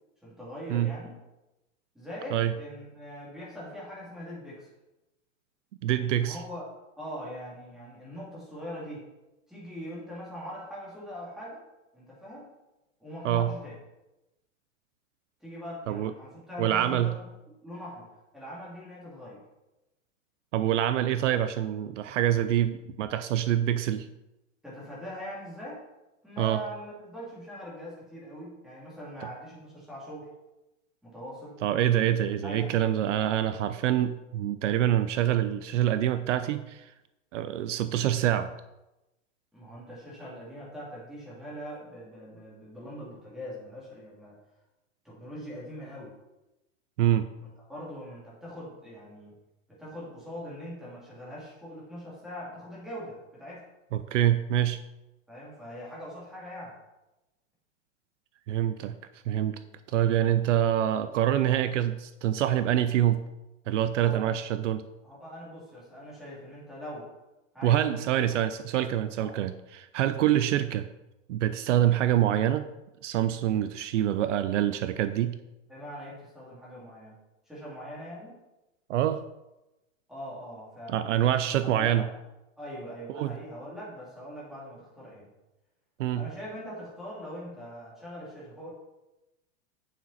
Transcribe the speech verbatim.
عشان تغير امم. يعني. زائد طيب. ان آه، بيحصل فيها حاجه اسمها ديد بيكسل. ديد ان بيكسل. هو اه يعني يعني النقطه الصغيره دي تيجي وانت مثلا عارض حاجه سوداء او حاجه، انت فاهم، وما تنورش اه. تاني. تيجي بقى طب يعني و- المفروض تعرض حاجه سوداء والعمل. لون احمر. العمل دي ان هي تتغير. طب والعمل ايه طيب عشان حاجة زي دي ما تحصلش ديد بيكسل؟ تتفاداها يعني ازاي؟ ما اه. ما تفضلش مشغل الجهاز كتير قوي، يعني مثلا ما يعديش اتناشر ساعه شغل متواصل. طب ايه ده ايه ده ايه ده ايه اريح الكلام ده؟ نفسك. انا انا حرفيا تقريبا انا مشغل الشاشة القديمة بتاعتي آه، ستاشر ساعة. ما هو انت الشاشه القديمه بتاعتك دي شغاله ب... ب... ب... ب- بلمبه بوتاجاز، ملهاش يعني ما... تكنولوجيا قديمه قوي. امم. انت برضه ما انت بتاخد يعني بتاخد قصاد ان انت ما تشغلهاش فوق ال اتناشر ساعه، بتاخد الجوده بتاعتها. اوكي ماشي. فاهم؟ فهي حاجه قصاد حاجه يعني. فهمتك فهمتك. طيب يعني انت قرار نهائي كده تنصحني بأني فيهم اللي هو الثلاث انواع هو الشاشات دول؟ هو انا بص يا اسطى، انا شايف ان انت لو عايز وهل ثواني تجيب. ثواني سؤال كمان سؤال كمان هل كل شركة بتستخدم حاجة معينة؟ سامسونج، توشيبا بقى اللي هي الشركات دي؟ بمعنى ايه بتستخدم حاجه معينه؟ شاشه معينه يعني. اه. اه اه فعلا. أ- انواع بص شاشات هقول لك. معينة. ايوه ايوه ده قول. حقيقي، هقول لك بس هقول لك بعد ما تختار ايه. انا امم. شايف انت تختار، لو انت هتشغل الشاشه فوق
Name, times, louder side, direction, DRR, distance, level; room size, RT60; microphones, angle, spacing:
voice 1, 0.2-1.1 1.9-4.7 6.0-6.7 7.0-9.1 9.5-11.6 11.9-12.4 13.0-13.7 15.4-17.1 17.6-18.1 18.3-19.4 24.6-25.8 26.2-30.3 31.0-32.2 32.4-32.7 39.5-44.3 45.0-46.1 47.4-49.3 49.7-53.6 55.3-56.7 63.9-64.3 65.0-67.1 67.5-68.1 69.2-69.4 75.7-77.1 77.5-78.4 80.1-81.1 81.4-82.1 82.6-85.3 86.1-88.7, equal, ahead, -7 dB, 2.7 m, -42 dB
voice 2, 5.8-6.4 13.2-13.5 15.9-16.1 16.6-17.1 20.5-24.1 26.4-26.6 31.6-36.9 37.3-38.5 47.0-47.3 53.9-54.8 58.5-58.9 59.3-59.6 59.9-63.2 63.7-64.8 67.6-70.9 71.3-72.7 73.0-75.4 78.9-79.2 80.9-82.1 83.1-83.3 86.0-86.2, right 11 dB, 65° right, 11 dB, 0.6 m, -26 dB
9.2 x 7.3 x 4.2 m, 0.97 s
supercardioid pair, 170°, 39 cm